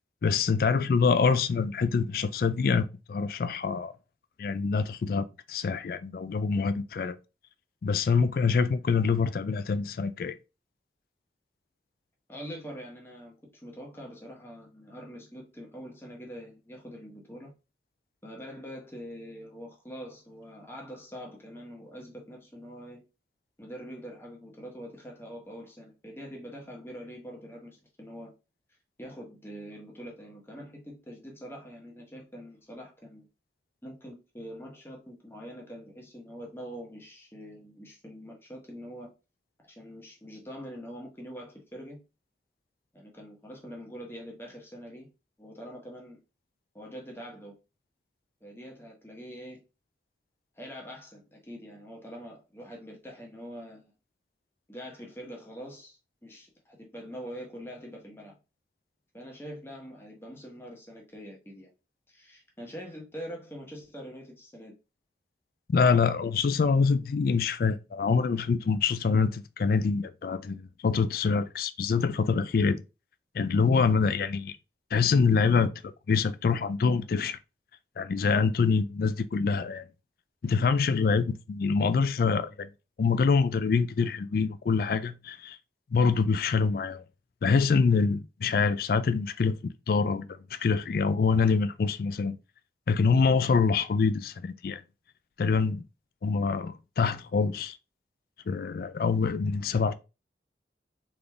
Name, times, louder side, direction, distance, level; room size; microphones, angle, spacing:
voice 1, 0.2-3.9 4.4-7.2 7.8-10.4 65.7-72.8 73.3-74.6 74.9-75.7 76.1-77.4 78.0-79.9 80.4-82.7 83.0-85.6 85.9-87.0 87.4-89.6 89.9-92.4 92.9-94.8 95.4-95.8 96.2-97.8 98.5-99.9, left 5 dB, 55° left, 0.3 m, -25 dB
voice 2, 12.3-17.5 18.2-23.1 23.6-28.3 29.0-33.3 33.8-39.1 39.6-42.0 42.9-45.1 45.4-46.2 46.7-47.6 48.4-49.6 50.5-53.9 54.7-58.4 59.1-61.7 62.1-64.7, equal, 15° left, 1.1 m, -44 dB
3.8 x 3.5 x 3.5 m
head